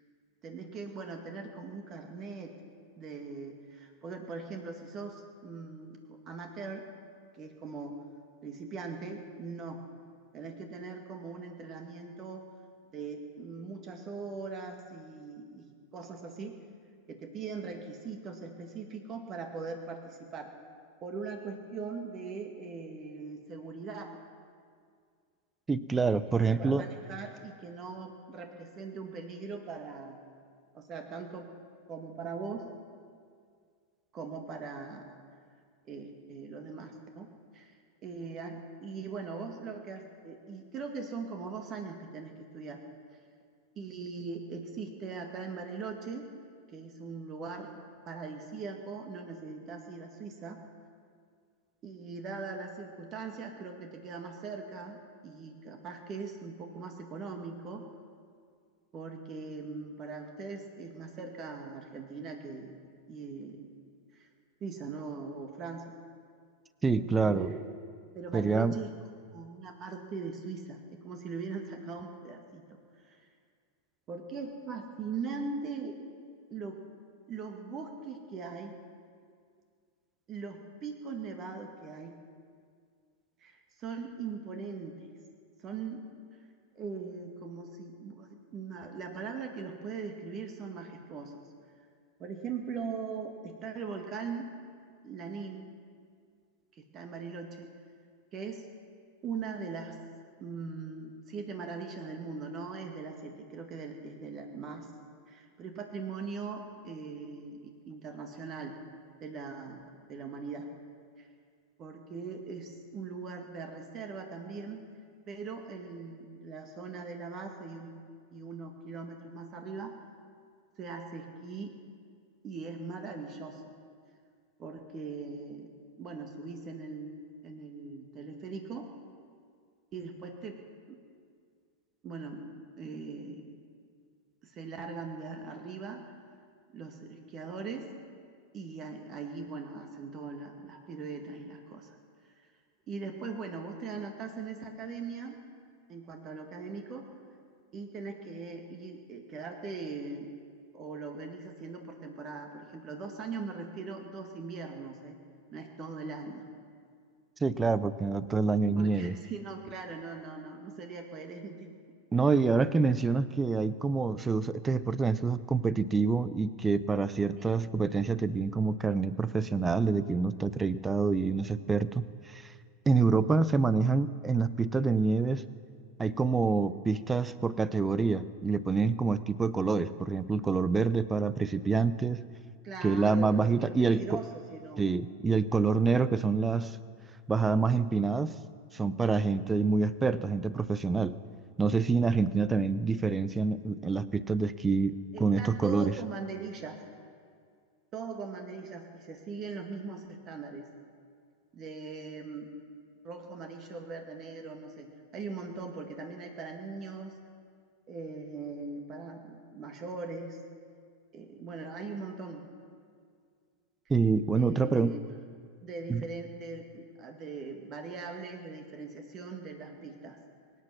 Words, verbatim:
Tenés que, bueno, tener como un carnet de, porque, por ejemplo, si sos um, amateur, que es como principiante, no. Tenés que tener como un entrenamiento de muchas horas y, y cosas así, que te piden requisitos específicos para poder participar, por una cuestión de eh, seguridad. Sí, claro, Que por sepas ejemplo, manejar y que no represente un peligro para, o sea, tanto como para vos, como para este, los demás, ¿no? Eh, y bueno, vos lo que haces, y creo que son como dos años que tenés que estudiar. Y existe acá en Bariloche, que es un lugar paradisíaco, no necesitas ir a Suiza, y dadas las circunstancias, creo que te queda más cerca y capaz que es un poco más económico, porque para ustedes es más cerca Argentina que y, Suiza, ¿no? O Francia. sí, claro, Pero sería, Bariloche es como una parte de Suiza, es como si le hubieran sacado un pedacito. Porque es fascinante lo, los bosques que hay, los picos nevados que hay, son imponentes, son eh, como si, una, la palabra que los puede describir son majestuosos. Por ejemplo, está el volcán Lanín, que está en Bariloche, que es una de las mmm, siete maravillas del mundo, no es de las siete, creo que de, es de las más, pero es patrimonio eh, internacional de la, de la humanidad, porque es un lugar de reserva también, pero en la zona de la base y, un, y unos kilómetros más arriba se hace esquí y es maravilloso, porque, bueno, subís en el, en el teleférico y después te, bueno, eh, se largan de arriba los esquiadores y ahí, bueno, hacen todas la, las piruetas y las cosas. Y después, bueno, vos te anotás en esa academia, en cuanto a lo académico, y tenés que ir, eh, quedarte, o lo venís haciendo por temporada. Por ejemplo, dos años me refiero dos inviernos, ¿eh? No es todo el año. sí, claro, porque no todo el año hay Porque nieve. si no, claro, no, no, no, no sería coherente. No, y ahora que mencionas que hay como, se usa, este deporte también se usa competitivo y que para ciertas competencias te piden como carnet profesional, desde que uno está acreditado y uno es experto. En Europa se manejan en las pistas de nieves, hay como pistas por categoría y le ponen como el tipo de colores. Por ejemplo, el color verde para principiantes, que es la más Claro, bajita, es y el, co- peligroso si no. sí, y el color negro, que son las bajadas más empinadas, son para gente muy experta, gente profesional. No sé si en Argentina también diferencian en en las pistas de esquí con estos Está todo colores. con banderillas, todo con banderillas y se siguen los mismos estándares de mm, rojo, amarillo, verde, negro, no sé. Hay un montón porque también hay para niños, eh, para mayores, eh, bueno, hay un montón Y bueno, otra pregunta. de, de, diferente, de variables de diferenciación de las pistas.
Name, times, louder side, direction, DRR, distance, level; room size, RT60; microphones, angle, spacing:
voice 1, 0.4-2.6 3.0-6.9 7.3-8.0 8.4-9.8 10.3-12.4 12.9-16.6 17.1-20.5 21.0-24.2 26.1-30.2 30.7-31.5 31.9-32.7 34.1-35.2 35.9-37.7 38.0-42.8 43.8-46.3 46.7-47.8 48.1-50.6 51.8-57.9 58.9-62.8 63.1-63.7 64.1-64.3 64.6-65.9 67.0-67.7 68.2-68.9 69.3-72.8 73.0-73.3 74.1-76.0 76.5-76.8 77.3-78.7 80.3-82.2 83.4-85.1 85.6-86.1 86.7-91.4 92.2-94.5 95.0-95.7 96.8-97.7 98.3-98.7 99.2-100.0 100.4-104.9 105.3-108.8 109.2-110.7 111.2-111.3 111.8-114.9 115.3-117.9 118.3-120.0 120.8-121.7 122.4-123.6 124.6-125.7 126.0-127.1 127.4-128.9 129.9-130.6 130.9-131.0 132.0-133.6 134.4-136.1 136.7-137.9 138.5-142.0 142.4-142.5 142.9-145.4 145.9-147.1 147.7-150.3 150.7-155.2 155.5-156.5 158.8-161.7 167.4-167.5 182.6-184.9 195.1-196.8 197.9-200.7 201.5-202.5 203.0-207.2 207.9-210.4 211.1-212.5 214.3-215.1 215.6-220.2, right 4 dB, 30° right, 4 dB, 1.9 m, -40 dB
voice 2, 25.7-26.8 66.8-67.5 68.3-68.8 157.4-159.2 162.1-172.5 172.9-175.4 176.0-182.2 182.8-184.2 184.8-186.8 187.3-188.4 188.7-191.2 191.6-194.9 195.2-195.9 213.9-215.0 215.9-216.0, right 4 dB, 15° right, 16 dB, 0.6 m, -27 dB
24.0 x 9.7 x 6.0 m, 2.1 s
figure-of-eight pair, 90°, 0 cm